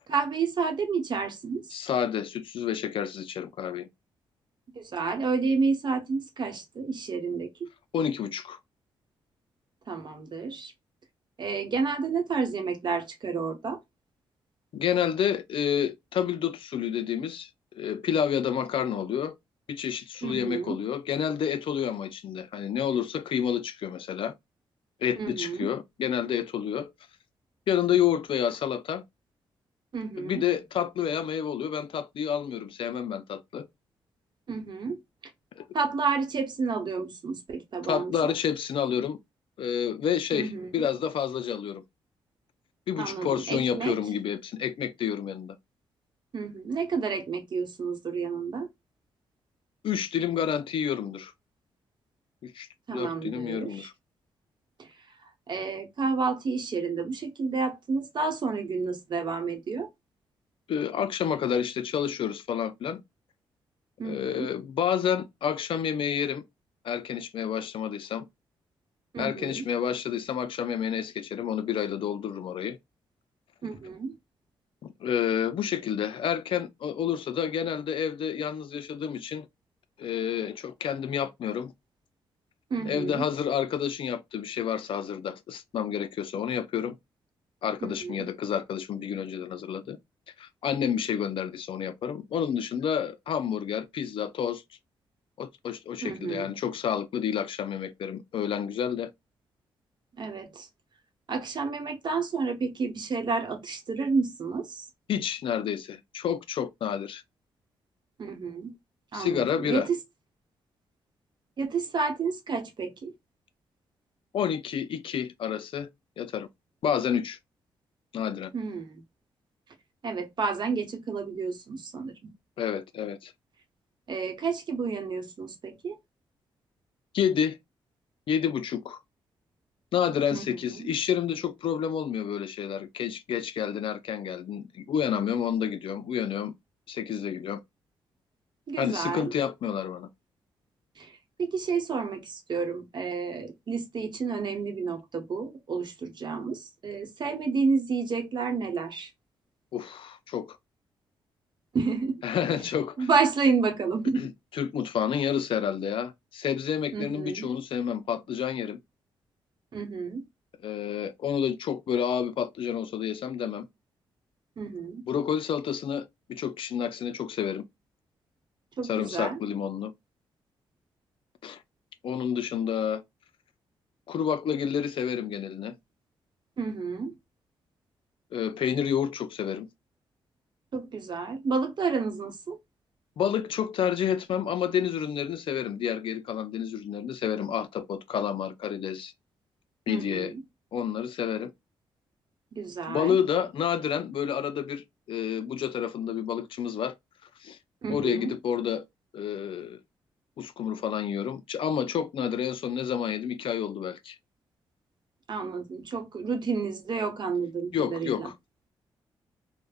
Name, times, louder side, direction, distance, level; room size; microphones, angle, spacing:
voice 1, 0.1-1.7 4.8-7.7 9.9-10.7 11.4-13.8 20.2-20.8 25.2-25.7 29.9-30.4 34.5-35.0 35.7-38.3 40.3-40.9 43.0-43.9 46.3-48.7 52.9-53.9 54.8-54.9 55.5-59.9 64.0-64.5 69.1-69.7 73.6-74.1 82.7-83.3 87.8-88.3 96.0-96.5 100.2-100.7 101.3-104.8 108.2-108.7 109.1-110.0 111.6-113.1 118.5-119.0 120.0-122.3 124.1-126.0 130.3-130.9 138.7-139.3 141.0-149.1 151.7-152.2 153.0-154.3 156.9-157.5 159.7-160.2 164.6-165.0 168.8-169.4 176.6-177.1 180.7-182.6 189.9-190.4 192.5-193.2 197.8-198.3 205.3-208.3, right 4 dB, 50° right, 0.8 m, -30 dB
voice 2, 1.7-3.9 7.9-8.6 14.7-17.5 17.8-19.4 19.7-24.3 25.0-26.9 27.7-29.0 30.2-33.7 35.6-35.7 37.9-39.2 39.6-41.8 42.9-45.6 49.8-51.3 52.4-53.9 60.7-63.0 64.0-66.4 66.8-68.3 69.2-72.8 74.8-79.5 80.0-81.7 82.9-87.0 87.6-90.0 90.4-94.6 95.4-99.1 105.1-107.2 109.1-109.9 114.3-115.9 116.2-116.5 116.8-117.4 118.1-118.5 122.6-123.3 127.1-127.6 128.3-129.0 129.9-136.5 136.9-137.6 138.8-140.1 149.7-150.6 152.2-153.1 154.2-158.8 160.6-163.7 165.1-167.6 168.9-169.9 171.4-171.6 172.0-173.0 174.1-175.8 178.3-179.7 183.2-189.1 189.9-190.3 190.7-191.5 192.9-196.9 197.4-197.6 197.9-198.8 199.1-199.8 200.4-204.2 207.7-208.3, left 8 dB, 65° left, 0.4 m, -29 dB
3.3 x 2.1 x 2.2 m
supercardioid pair, 60°, 10 cm